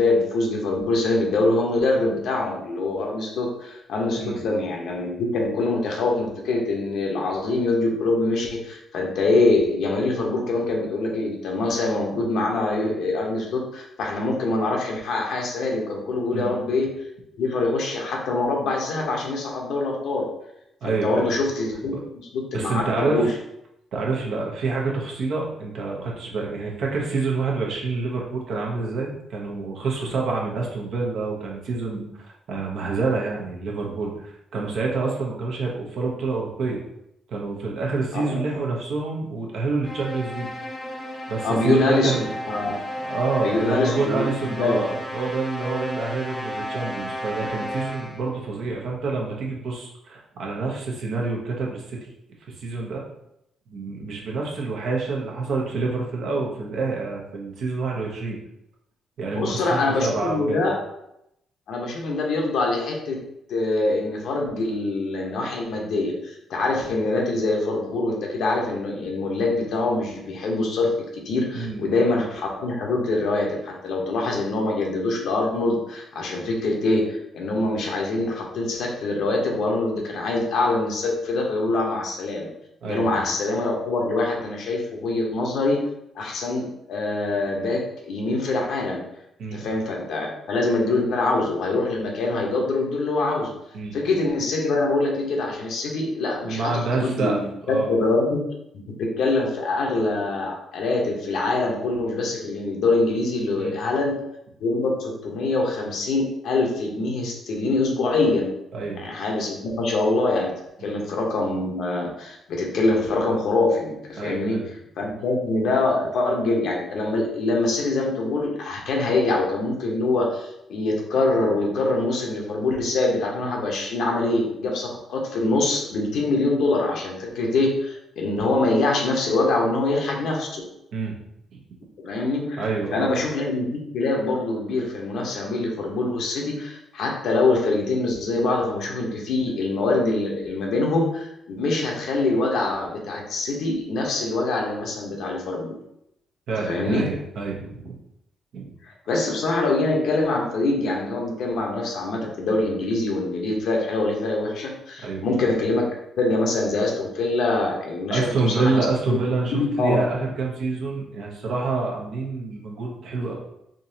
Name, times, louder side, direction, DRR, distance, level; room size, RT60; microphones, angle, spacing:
voice 1, 0.0-16.9 17.4-20.3 20.8-21.9 22.3-23.3 38.1-38.4 41.4-42.1 42.5-42.8 43.4-44.8 59.3-60.7 61.7-63.2 63.5-82.5 82.8-85.8 86.1-89.0 89.5-93.5 93.9-98.5 98.7-104.1 104.6-108.5 109.0-110.5 110.8-114.6 115.0-130.6 132.0-132.6 132.9-145.8 146.7-147.1 148.9-155.9 156.2-158.3 158.6-160.0, left 2 dB, 75° left, 0 dB, 0.8 m, -24 dB
voice 2, 20.8-21.3 21.9-22.0 22.5-23.3 23.9-36.8 37.3-40.5 41.3-42.3 43.1-52.1 52.5-53.0 53.7-58.4 59.2-60.7 71.5-72.0 82.8-83.1 89.4-89.7 93.7-93.9 96.4-97.4 97.7-98.0 103.5-103.8 108.7-109.0 110.8-111.0 114.2-114.7 130.9-131.2 131.5-131.6 132.6-133.1 146.5-148.0 148.5-148.7 155.0-155.2 158.1-163.3, right 3 dB, 70° right, -2 dB, 0.9 m, -27 dB
sound 1, 39.8-48.4, equal, 30° left, 0.6 m, -33 dB
3.7 x 2.8 x 2.7 m, 0.81 s
cardioid pair, 90°, 0 cm